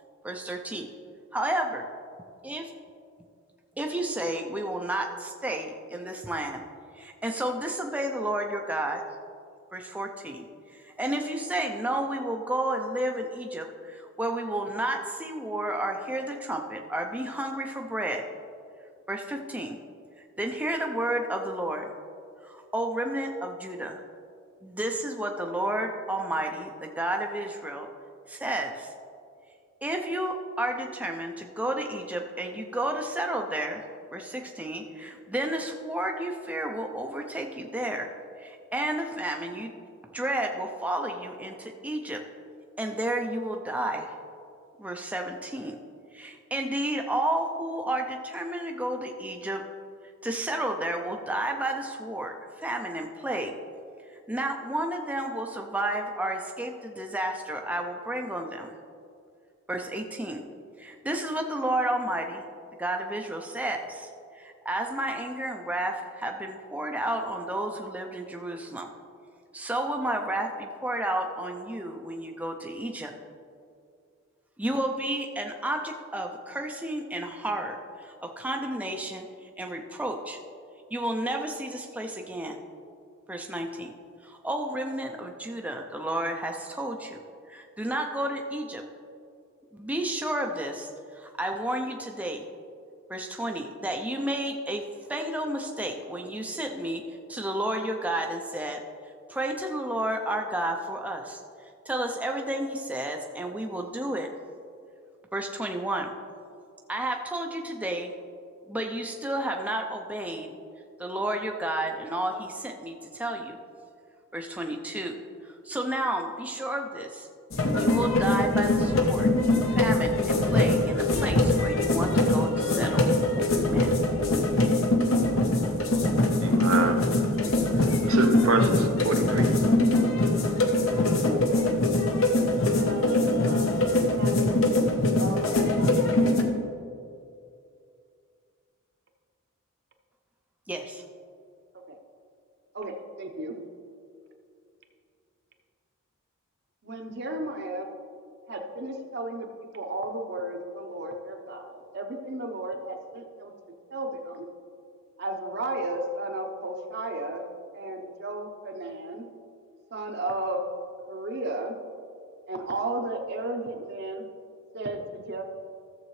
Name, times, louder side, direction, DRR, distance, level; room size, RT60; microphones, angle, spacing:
voice 1, 0.2-0.9 1.3-1.9 2.4-2.7 3.8-6.6 6.9-9.0 9.7-18.2 19.1-19.8 20.2-21.9 22.4-24.0 24.6-27.9 28.3-28.9 29.8-38.1 38.4-39.7 40.0-42.2 42.8-44.1 44.8-45.8 46.1-49.6 50.2-53.5 54.0-58.7 59.7-60.4 60.8-62.4 62.8-68.9 69.5-73.1 74.6-80.4 80.9-82.6 83.3-83.9 84.2-88.8 89.7-92.5 93.1-94.8 95.1-104.3 105.3-106.1 106.9-108.1 108.7-110.5 111.0-113.6 114.3-115.2 115.4-117.3 117.8-119.3 119.6-123.0 123.4-124.0 140.7-141.0, right 1 dB, 5° right, 2 dB, 0.5 m, -31 dB
sound 1, 117.5-136.4, left 2 dB, 75° left, 1.0 m, -23 dB
voice 2, 126.4-127.0 128.1-129.5, right 3 dB, 80° right, 6 dB, 0.7 m, -25 dB
voice 3, 131.3-131.6 132.8-135.6 141.9-142.0 142.7-143.6 146.8-147.9 148.5-153.5 153.9-154.5 155.2-157.4 157.7-159.2 159.9-160.6 161.1-161.7 162.5-164.2 164.7-165.4, right 2 dB, 50° right, 5 dB, 0.8 m, -34 dB
14.5 x 7.2 x 3.2 m, 2.4 s
head